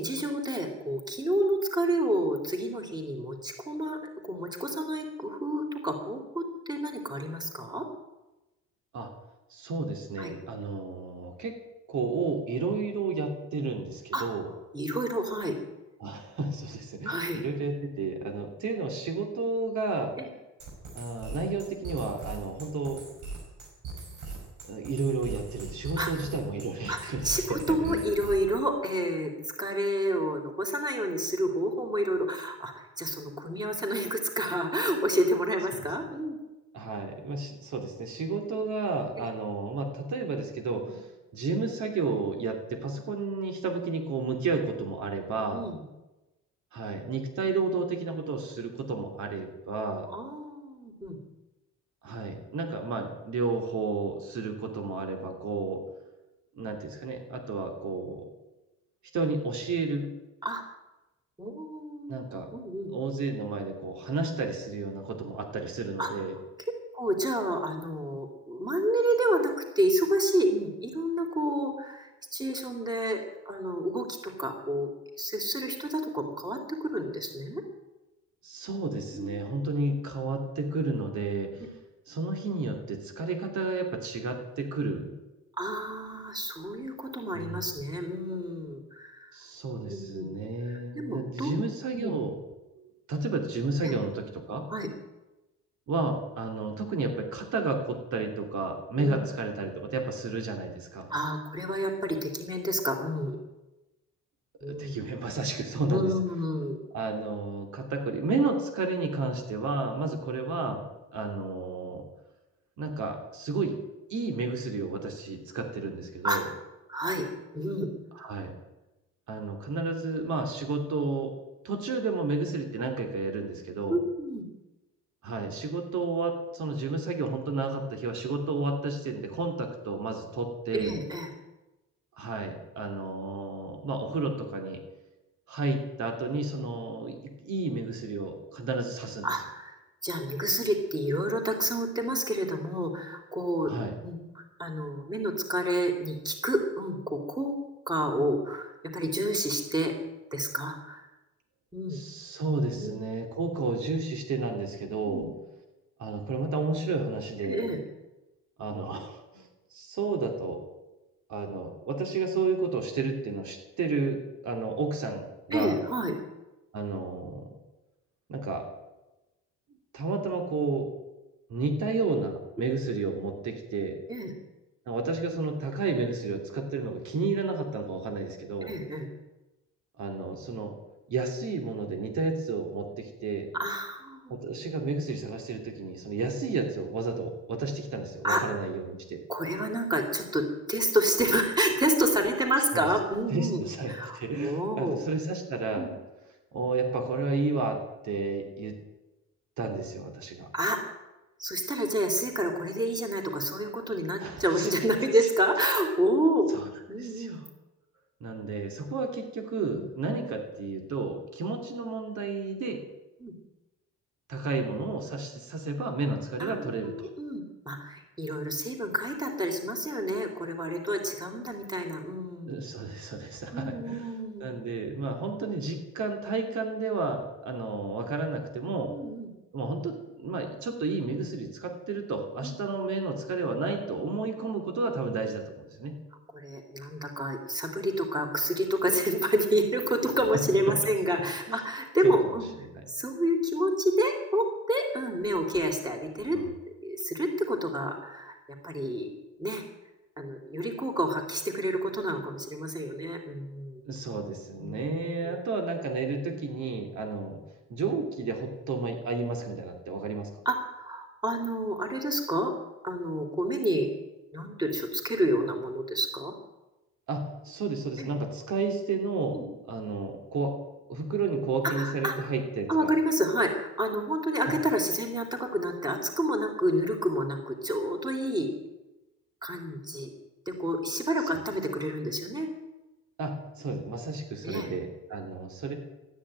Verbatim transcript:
日常でこう昨日の疲れを次の日に持ち込まこう持ち越さない工夫とか方法って何かありますか？あ、そうですね。はい。あの、結構いろいろやってるんですけあ、ど、いろいろ、はい。あ、そうですね。はい。いろいろやってて、あの、っていうのは仕事が、え、あー内容的には、あの、本当いろいろやってるんで、仕事自体もいろいろやってるんです仕事もね。いろいろ、えー疲れを残さないようにする方法もいろいろ。あ、じゃあその組み合わせのいくつか教えてもらえますか？そうですね。うん。はい。まあ、しそうですね。仕事が、あえ、の、まあ、例えばですけど、うん。事務作業をやってパソコンにひたむきにこう向き合うこともあれば、うん。はい、肉体労働的なことをすることもあれば、ああ、うん。はい、なんか、まあ、両方することもあれば、こう、なんていうんですかね、あとはこう、人に教える、あ、おお。なんか、うんうん。大勢の前でこう話したりするようなこともあったりするのあ、で、結構じゃあ、あの、マンネリではなくて忙しい、うん、いろんなこう、シチュエーションで、あの、動きとか、こう、接する人だとかも変わってくるんですね。そうですね、本当に変わってくるので、え、その日によって疲れ方がやっぱ違ってくる。ああ、そういうこともありまうん、すね。うん。そうですうん。ね。でも、で、事務どう作業、うん。例えば事務作業のええ、時とかはい。は、あの、特にやっぱり肩が凝ったりとか、目がうん。疲れたりとかってやっぱするじゃないですか。ああ、これはやっぱりてきめんですか？うん。うてきめん、まさしくそうなんです。ん。うーん。あの、肩こり目の疲れに関しては、まずこれは、あの、なんかすごいいい目薬を私使ってるんですけあ、ど、はい。うん。はい。あの、必ず、まあ、仕事途中でも目薬って何回かやるんですけど、うん。はい、仕事終わっその事務作業ほんと長かった日は仕事終わった時点でコンタクトをまず取っええて、ええ。はい、あの、ま、お風呂とかに入った後に、その、いいい目薬を必ず差すんであ、すよ。じゃあ目薬っていろいろたくさん売ってますけれども、こう、はい。うん、あの、目の疲れに効く、うん、こう効果をやっぱり重視してですか？うん。そうでうん、すね、効果を重視してなんですけど、うん。あの、これまた面白い話で、ええあの、そうだと、あの、私がそういうことをしてるっていうのを知ってる、あの、奥さんええ。ええ、が、はい。あの、なんか、たまたまこう、似たような目薬を持ってきて、ええ、な私がその高い目薬を使ってるのが気に入らなかったのかわかんないですけど、ええええ。あの、その安いもので似たやつを持ってきて、ああ、私が目薬探してる時に、その安いやつをわざと渡してきたんですよ、わあ、からないようにして。これはなんかちょっとテストしてテストされてますか？そうです。テスうんうん。トされてて、あの、おお。それ刺したら、うん。「おお、やっぱこれはいいわ」って言ったんですよ、私が。あ、そしたらじゃあ安いからこれでいいじゃないとかそういうことになっちゃうんじゃないですか？おお。そうなんうんですよ。うん。なんで、そこは結局何かっていうと、気持ちの問題でうん。高いものを刺し刺せば目の疲ああ、れが取れると。うん。ま、いろいろ成分書いてあったりしますよね。これはあれとは違うんだみたいな。うん。うん、そうですそうです。はい。うんうん。なんで、まあ、ほんとに実感体感では、あの、分からなくても、うんうん。もうほんと、まあ、ちょっといい目薬使ってると、明日うん。の目の疲れはないと思い込むことが多分大事だと思うんですよね。あ、これなんだかサプリとか薬とか全般に言えることかもしれませんが、ま、でも、そうかもうん、しれない。そういう気持ちでもって、うん、目をケアしてあげてるうん。するってことが、やっぱりね、あの、より効果を発揮してくれることなのかもしれませんよね。うん。そうですうん。ね。あとはなんか寝る時に、あの、蒸気でホットマイアイマスクみたいなのって分かりますか？あ、あの、あれですか？あの、こう目に、なんて言うんでしょう、つけるようなものですか？あ、そうですそうです。なんか使い捨てうん。の、あの、こわ袋に小分けにされて入ったやあ、つが、わかります。はい。あの、ほんとに開けたら自然にあったかくなって、熱くもなく、ぬるくもなく、ちょうどいい感じで、こう、しばらく温めてくれるんですよね。あ、そうです。まさしくそええ。れで、あの、それ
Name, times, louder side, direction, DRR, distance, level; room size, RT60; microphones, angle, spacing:
voice 1, 0.0-4.0 4.3-7.9 10.2-10.3 14.1-14.3 14.7-15.6 17.1-17.4 20.2-20.3 26.0-26.1 26.9-29.3 29.6-36.4 39.2-39.3 45.5-45.8 50.1-51.2 60.4-60.6 61.4-62.9 66.0-66.1 66.9-74.9 75.2-77.6 79.1-79.6 85.6-89.3 89.8-90.3 90.7-91.5 91.9-92.2 93.8-94.0 94.7-94.9 99.0-99.2 101.1-103.4 104.6-105.0 105.8-106.8 116.2-116.4 116.9-117.3 117.5-117.9 123.9-124.5 130.7-131.3 139.2-139.7 140.0-143.7 144.0-147.6 147.9-149.9 150.3-151.0 151.7-152.0 152.7-153.0 155.1-155.3 157.4-157.8 165.5-166.1 174.1-174.3 178.7-179.1 183.5-184.4 188.2-188.4 189.3-193.6 193.9-195.0 195.8-195.9 200.5-200.8 201.4-206.5 206.9-207.4 209.7-209.8 213.2-213.3 216.4-222.5 223.5-224.5 228.9-229.3 232.4-232.6 236.3-242.5 242.9-246.4 246.8-248.3 248.6-249.1 249.4-249.6 250.2-253.8 254.6-255.4 260.5-262.5 262.8-263.9 264.3-266.3 268.0-268.1 269.3-269.5 271.6-272.1 272.7-278.5 279.4-280.1 280.5-282.5 284.4-284.7, right 1 dB, 15° right, 4 dB, 3.6 m, -29 dB
voice 2, 9.5-11.5 11.9-14.5 16.0-20.1 20.9-23.0 24.6-28.0 36.7-41.0 41.3-45.6 46.7-50.1 52.0-55.8 56.5-58.3 59.1-60.1 62.1-62.5 62.9-66.4 78.4-81.7 82.1-85.1 87.3-87.7 89.3-92.3 92.8-94.6 95.9-101.1 104.7-106.1 106.9-110.8 111.1-112.0 112.8-113.8 114.1-116.5 118.2-118.5 119.3-121.3 121.6-124.0 125.2-130.9 132.2-134.8 135.5-139.3 143.7-143.9 151.9-155.3 156.0-157.7 158.6-159.5 159.7-160.6 161.3-164.2 164.4-165.8 166.7-167.5 168.3-168.6 169.9-170.9 171.5-174.0 174.9-178.7 180.0-180.7 181.1-183.5 184.3-189.2 192.7-192.9 193.3-195.9 196.5-197.8 198.0-198.7 199.6-200.5 204.2-204.7 206.5-206.6 207.0-207.4 208.2-212.8 214.3-217.1 222.4-224.1 224.4-228.9 229.5-236.0 240.3-240.4 240.7-240.8 241.2-241.6 242.0-242.4 246.3-246.5 253.9-257.4 257.7-260.3 267.1-269.4 269.7-270.5 270.9-272.9 283.2-285.7, right 3 dB, 70° right, 4 dB, 3.1 m, -32 dB
sound 1, 20.6-28.6, right 4 dB, 90° right, 5.5 m, -41 dB
14.0 x 10.0 x 9.1 m, 1.0 s
cardioid pair, 90°, 30 cm